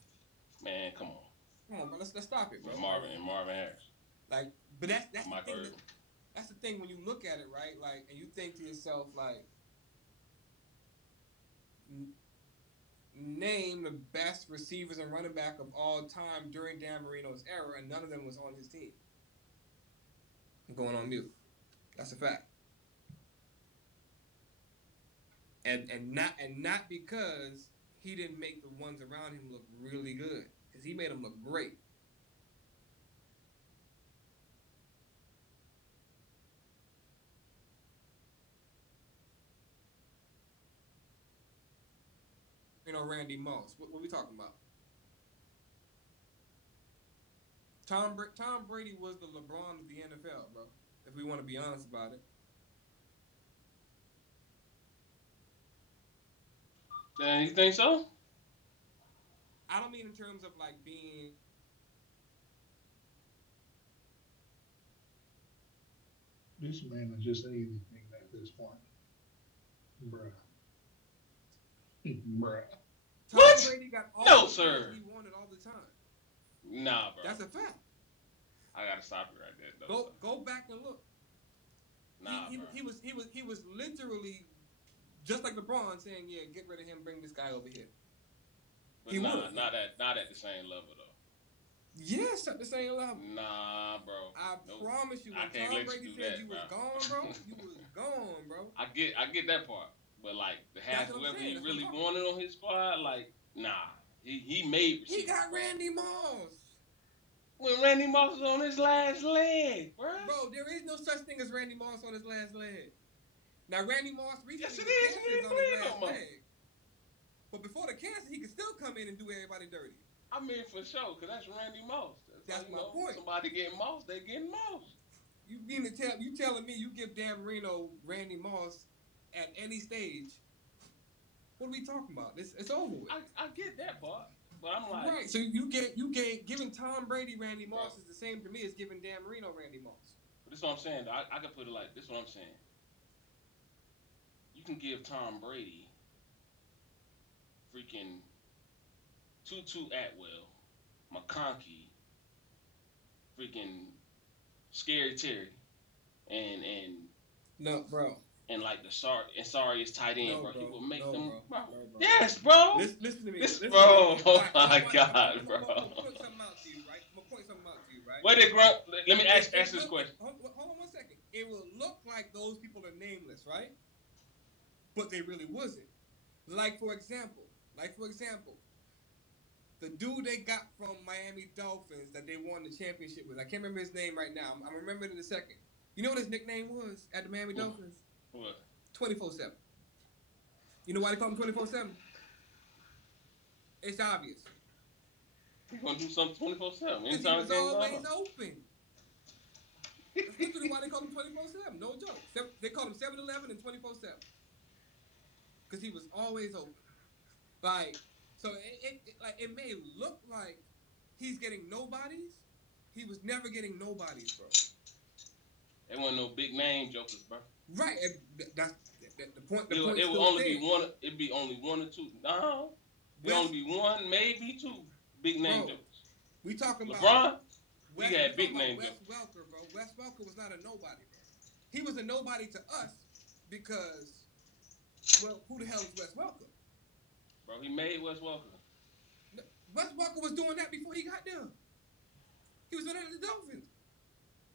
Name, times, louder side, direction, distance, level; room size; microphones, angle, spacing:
voice 1, 0.6-1.2 2.8-3.7 5.3-5.7 56.9-58.0 73.3-73.7 74.2-74.9 76.6-77.3 78.7-79.9 82.2-82.5 89.1-90.8 93.3-94.3 94.7-94.8 95.3-95.8 96.2-96.7 97.0-97.3 98.8-99.9 100.2-103.2 103.5-103.9 104.2-105.2 107.6-110.3 114.6-116.2 120.3-122.1 122.5-123.0 123.3-124.8 133.1-134.3 134.6-135.1 137.7-137.9 140.5-142.5 144.6-145.8 147.7-148.2 149.5-150.4 151.1-151.8 153.4-153.9 154.7-155.5 156.3-157.0 158.5-161.7 162.0-162.8 163.4-165.8 166.6-166.7 168.2-170.0 187.6-187.7 188.3-188.6 195.7-198.0 200.1-200.5 214.5-214.6 215.9-217.4 219.7-222.7 223.2-224.8 225.2-225.6 227.0-227.3 228.0-228.9 235.0-235.2 237.5-238.4, left 3 dB, 35° left, 3.1 m, -30 dB
voice 2, 1.7-3.1 4.3-5.7 6.3-9.4 11.9-12.1 13.1-18.9 20.7-21.3 22.0-22.4 25.6-27.7 28.0-30.5 30.7-31.7 42.9-44.5 47.9-50.7 51.1-52.2 59.7-61.3 73.3-75.9 77.2-77.8 79.9-80.9 82.3-84.6 85.2-87.9 89.1-89.6 91.9-93.3 94.3-98.7 100.9-102.2 105.1-106.6 110.2-112.9 113.7-116.4 117.5-119.9 122.5-123.2 124.8-124.9 125.5-128.8 129.3-130.4 130.8-130.9 131.6-133.1 134.2-134.6 134.9-139.9 157.6-158.2 160.2-162.1 162.7-164.9 165.2-168.2 169.3-169.9 170.2-171.0 171.3-173.7 175.0-175.8 176.5-177.5 177.7-178.6 179.8-185.4 186.0-187.9 188.9-189.5 190.9-191.9 193.8-194.5 197.1-198.7 200.4-204.2 205.7-206.7 207.6-207.9 208.4-208.9 209.2-210.5 211.2-212.3 212.9-214.5 217.7-218.7 219.0-220.6 223.2-223.5 225.5-225.8 226.4-227.1 227.9-231.0 231.7-232.9 233.5-234.2 235.2-236.3 239.3-241.5 242.7-243.7, right 3 dB, 50° right, 1.3 m, -40 dB
voice 3, 66.6-68.8 70.0-70.4 72.0-72.8, equal, 50° left, 2.6 m, -41 dB
13.0 x 4.3 x 5.5 m
head